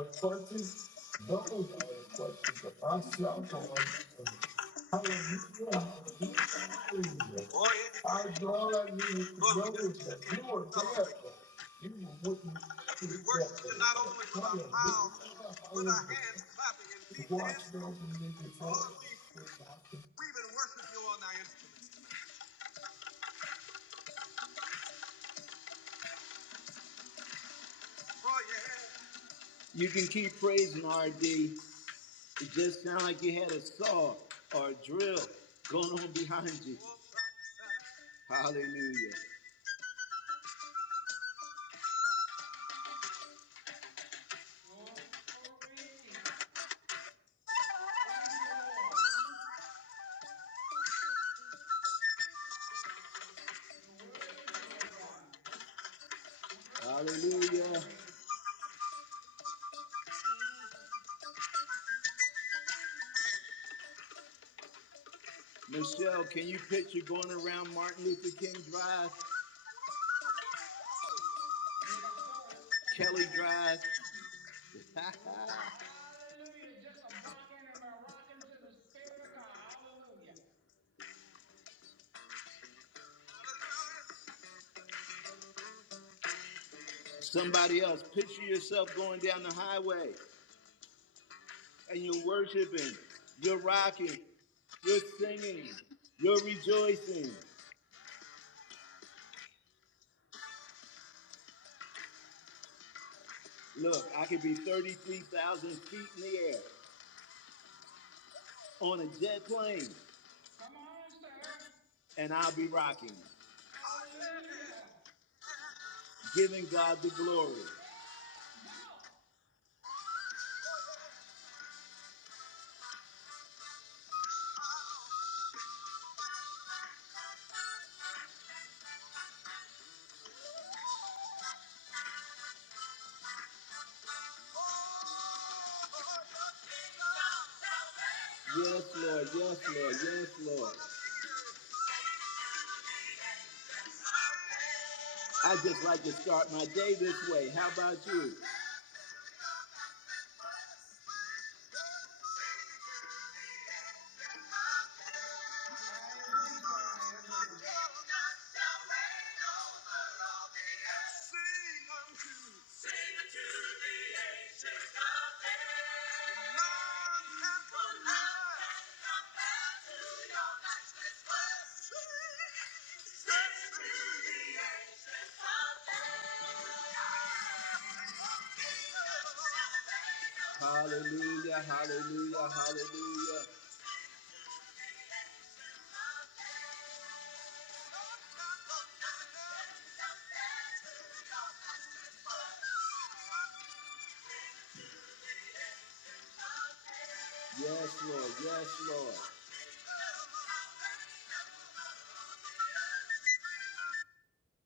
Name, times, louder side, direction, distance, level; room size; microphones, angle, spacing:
voice 1, 0.0-3.9 4.2-4.5 4.9-7.5 8.0-14.9 15.2-16.2 17.2-20.1, left 1 dB, 10° left, 0.9 m, -40 dB
voice 2, 0.8-1.2 2.1-2.5 3.6-5.4 6.2-8.2 9.0-9.8 10.3-10.4 10.7-11.0 11.6-11.7 12.8-13.4 13.7-15.1 15.7-17.6 18.6-19.6 20.2-39.4 39.6-44.7 45.0-45.4 45.8-47.1 47.5-53.9 54.1-55.2 55.5-72.4 72.7-75.9 77.1-77.3 81.0-90.6 91.2-94.2 94.8-95.7 96.2-99.5 100.3-110.6 111.4-111.6 112.1-113.2 113.8-114.7 115.4-118.8 119.8-204.0, left 5 dB, 80° left, 0.9 m, -38 dB
voice 3, 44.6-45.0 45.3-46.2 48.0-49.0 53.7-55.3 56.5-58.0 71.8-73.4 75.7-80.4 110.6-111.7 113.7-115.0 117.8-119.1 155.9-157.5, right 2 dB, 75° right, 6.8 m, -53 dB
24.5 x 22.0 x 7.1 m
head